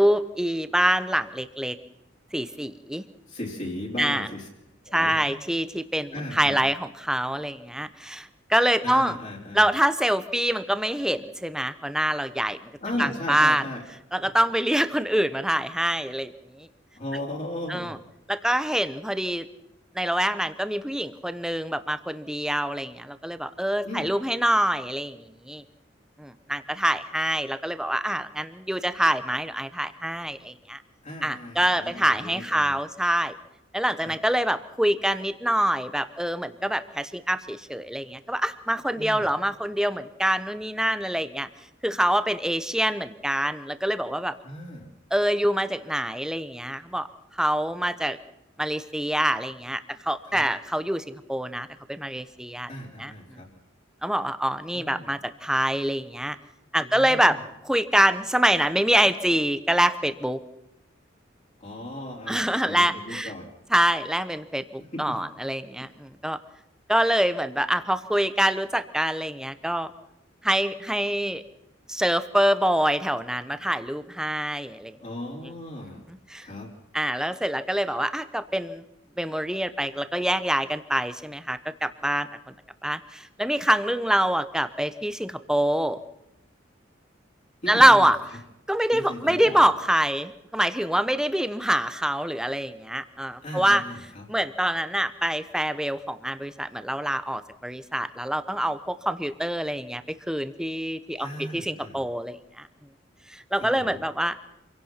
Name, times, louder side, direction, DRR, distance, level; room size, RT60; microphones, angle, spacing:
voice 1, 0.0-1.8 2.3-3.0 4.0-4.3 4.9-9.1 9.5-12.6 13.0-13.6 14.1-16.7 17.7-18.0 18.3-19.5 19.9-25.6 26.2-30.8 31.2-33.3 33.7-41.5 41.8-44.3 45.1-47.1 47.3-48.2 48.6-52.7 53.0-53.1 54.0-56.4 56.7-57.4 57.6-60.4 62.3-63.3 63.7-66.4 66.9-69.9 70.4-71.4 71.9-75.0 76.3-76.5 76.9-78.8 79.2-82.3 82.8-86.0 87.7-88.2 88.7-93.8 94.3-100.0 100.3-102.7 103.3-104.4, right 1 dB, 5° right, 12 dB, 1.0 m, -25 dB
voice 2, 3.3-4.5 4.9-5.4 6.1-6.6 8.8-9.6 12.8-13.8 14.2-14.3 17.0-18.0 23.8-24.1 31.0-32.8 34.0-34.2 38.9-39.3 44.4-44.9 50.2-50.5 52.7-53.5 54.7-55.1 56.8-57.4 61.6-63.5 64.8-65.2 65.8-65.9 75.0-76.0 76.4-76.7 87.6-88.1 88.9-89.6 93.4-94.3 101.2-102.0 103.6-104.0, left 1 dB, 40° left, -2 dB, 3.9 m, -36 dB
27.0 x 17.0 x 5.8 m, 0.85 s
head